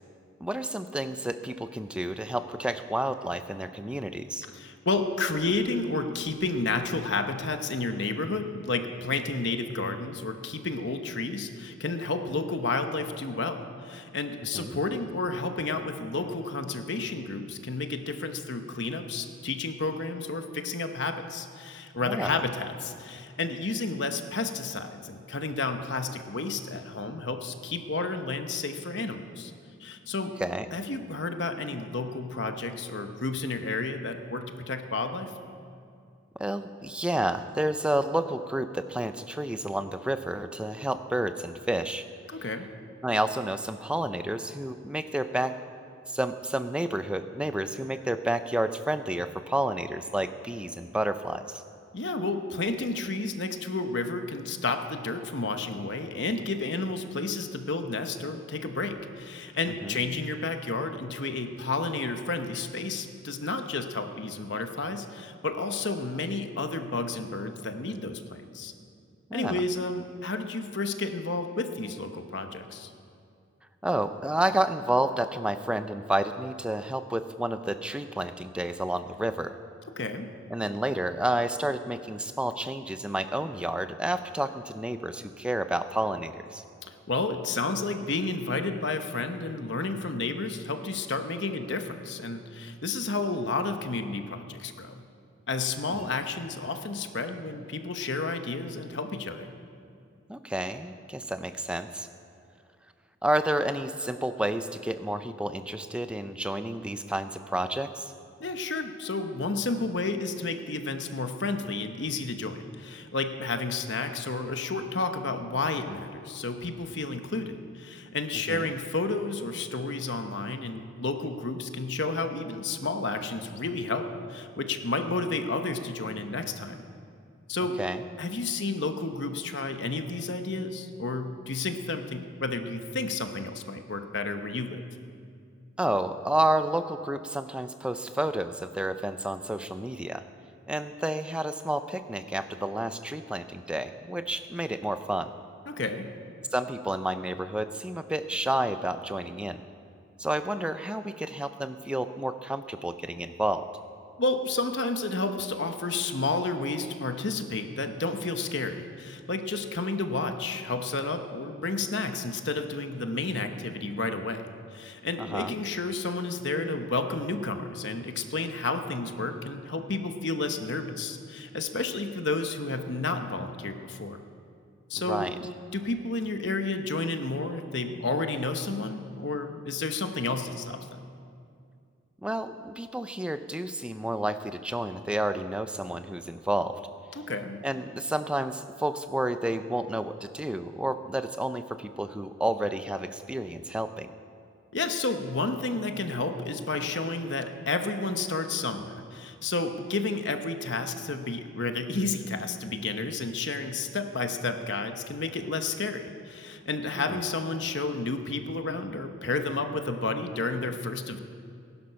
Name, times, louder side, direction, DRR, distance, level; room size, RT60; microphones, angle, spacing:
voice 1, 0.4-4.5 14.5-14.8 22.0-22.4 30.4-30.7 36.4-42.0 43.0-45.5 46.1-51.6 59.8-60.0 69.3-69.6 73.8-79.5 80.5-86.6 95.8-96.1 100.3-102.1 103.2-108.1 118.5-118.7 127.8-128.0 135.8-140.2 140.7-145.3 146.5-149.6 150.2-153.6 165.2-165.6 175.1-175.3 182.2-186.8 187.6-194.1 207.0-207.2, right 1 dB, 5° right, 9 dB, 0.5 m, -30 dB
voice 2, 4.5-29.5 29.8-30.4 30.7-35.3 42.3-42.7 51.9-68.7 69.3-72.9 80.0-80.3 87.1-94.9 95.5-99.5 108.4-126.8 127.5-127.8 128.2-134.8 145.7-146.1 154.2-174.2 174.9-180.8 187.1-187.6 194.7-211.2, left 3 dB, 65° left, 7 dB, 1.0 m, -31 dB
19.5 x 11.5 x 5.8 m, 2.4 s
head